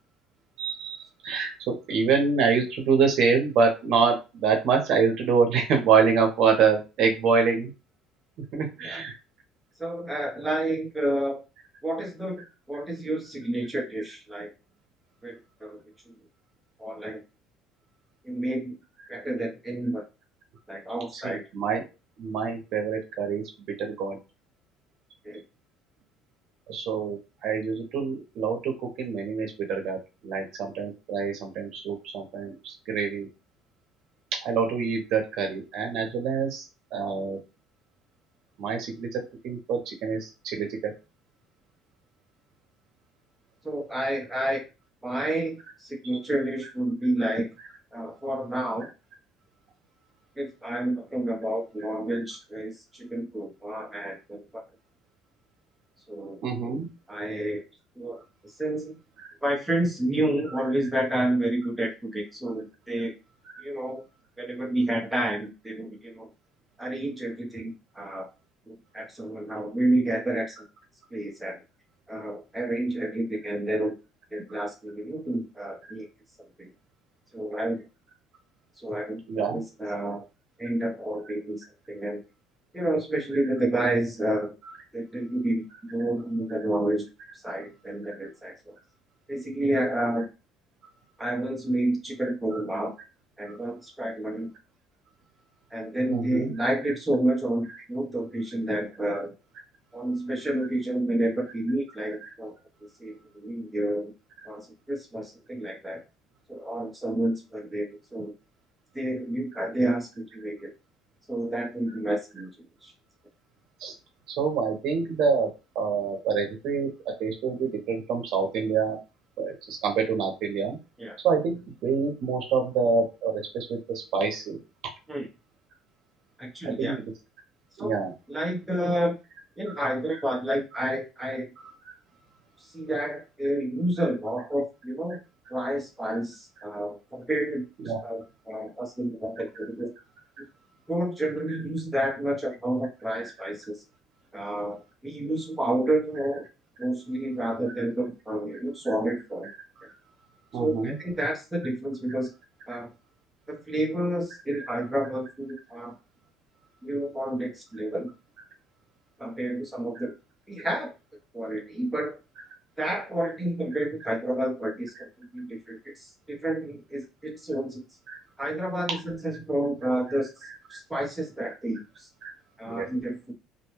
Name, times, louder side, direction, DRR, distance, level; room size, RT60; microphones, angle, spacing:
voice 1, 0.6-7.7 8.5-9.1 21.1-21.8 22.2-23.4 23.8-24.2 26.7-33.3 34.4-36.7 36.9-37.4 38.6-40.9 56.4-56.9 63.5-63.6 79.3-79.6 96.1-96.5 109.6-109.7 113.8-113.9 114.4-115.5 115.7-116.9 117.2-119.0 119.4-120.8 121.2-124.6 126.8-127.0 127.8-128.1 129.7-129.8 131.9-132.0 137.8-138.0 150.5-151.3 168.1-168.2 172.2-172.3 172.7-172.9, right 5 dB, 55° right, 3 dB, 0.9 m, -26 dB
voice 2, 9.8-11.4 11.8-14.5 15.2-15.8 16.1-16.2 16.8-17.2 18.2-18.8 19.1-20.1 20.7-21.4 25.2-25.4 43.6-44.6 45.0-47.5 47.9-48.9 50.4-54.6 56.1-56.4 57.1-57.7 58.0-58.2 58.6-59.0 59.4-63.2 63.6-64.0 64.4-66.3 66.8-68.3 68.7-70.5 71.1-71.6 72.1-73.9 74.3-76.1 76.6-76.7 77.3-77.8 78.8-80.3 80.6-82.2 82.7-84.5 84.9-87.1 87.4-88.7 89.3-90.3 91.2-92.9 93.4-94.5 95.7-99.3 99.9-102.6 103.0-104.1 104.4-106.0 106.5-108.3 108.9-110.7 111.3-112.5 112.8-112.9 121.0-121.2 125.1-125.3 126.4-127.0 127.8-128.0 128.3-129.2 129.6-131.5 132.7-135.2 135.5-137.7 138.0-139.9 140.4-140.5 140.9-143.8 144.3-146.4 146.8-149.5 150.5-152.3 152.7-152.9 153.5-155.9 156.8-158.1 159.2-160.1 160.5-160.9 161.3-162.2 162.8-167.8 168.4-170.3 170.7-172.1 172.6-173.3, right 1 dB, 5° right, -1 dB, 0.8 m, -29 dB
2.6 x 2.3 x 3.0 m, 0.29 s
cardioid pair, 150°, 0 cm